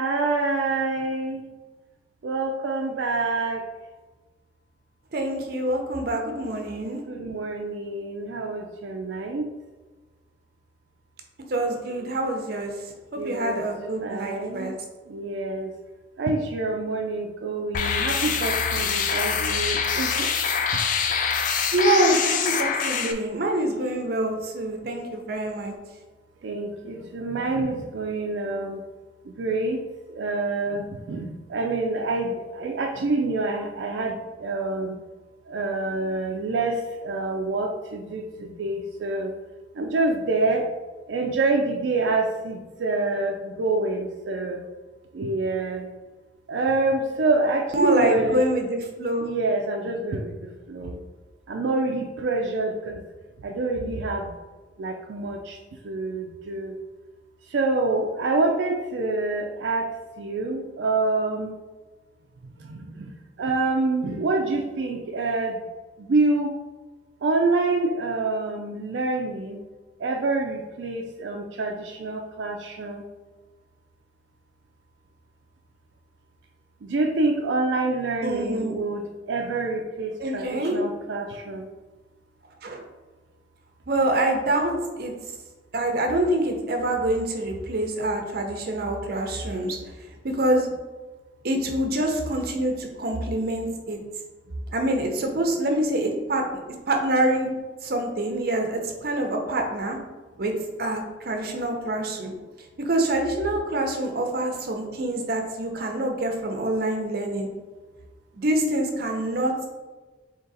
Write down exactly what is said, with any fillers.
Hi, welcome back. Thank you. Welcome back. Good morning. Good morning. How was your night? It was good. How was yours? Hope you It had was a good night fine. rest. Yes. How is your morning going? Happy Boxing Day, by the way. Yes, happy Boxing Day. Mine is going well too. Thank you very much. Thank you. So mine is going um, great. Uh, I mean, I, I actually knew I, I had uh, uh, less uh, work to do today, so I'm just there enjoying the day as it's uh, going. So yeah. Um. So I More actually like was. going with the flow. Yes, I'm just going with the flow. I'm not really pressured because I don't really have like much to do. So I wanted to ask you, um, um, what do you think? Uh, will online um, learning ever replace um, traditional classroom? Do you think online learning Mm-hmm. would ever replace Okay. traditional classroom? Well, I doubt it's. I, I don't think it's ever going to replace our traditional classrooms because it will just continue to complement it. I mean, it's supposed. Let me say it part. It's partnering something. Yeah, it's kind of a partner with a traditional classroom because traditional classroom offers some things that you cannot get from online learning. These things cannot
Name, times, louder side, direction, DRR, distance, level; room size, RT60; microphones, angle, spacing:
voice 1, 0.0-1.4 2.2-3.6 7.1-9.4 13.2-13.6 14.0-14.8 15.1-15.7 16.2-20.3 26.4-28.8 29.3-29.8 30.1-35.0 35.5-39.3 39.8-40.7 41.1-44.6 45.1-45.9 46.5-48.5 49.2-50.4 50.7-51.0 51.5-53.0 53.4-54.3 54.8-55.6 55.8-56.7 57.5-59.9 60.2-61.6 62.6-63.1 63.4-65.6 66.0-66.5 67.2-69.6 70.0-73.1 76.8-81.7, right 3 dB, 90° right, 2 dB, 0.4 m, -26 dB
voice 2, 5.1-7.0 11.5-12.7 13.1-14.7 21.7-25.7 47.7-49.3 78.2-78.7 80.2-80.8 82.6-82.8 83.9-85.1 85.7-89.8 90.2-90.7 91.4-94.0 94.7-97.5 97.8-100.0 100.4-102.3 102.8-107.5 108.4-109.5, right 1 dB, 60° right, 3 dB, 0.7 m, -26 dB
sound 1, 17.7-23.1, left 6 dB, 45° left, 0.4 m, -25 dB
3.8 x 2.9 x 4.0 m, 1.3 s
head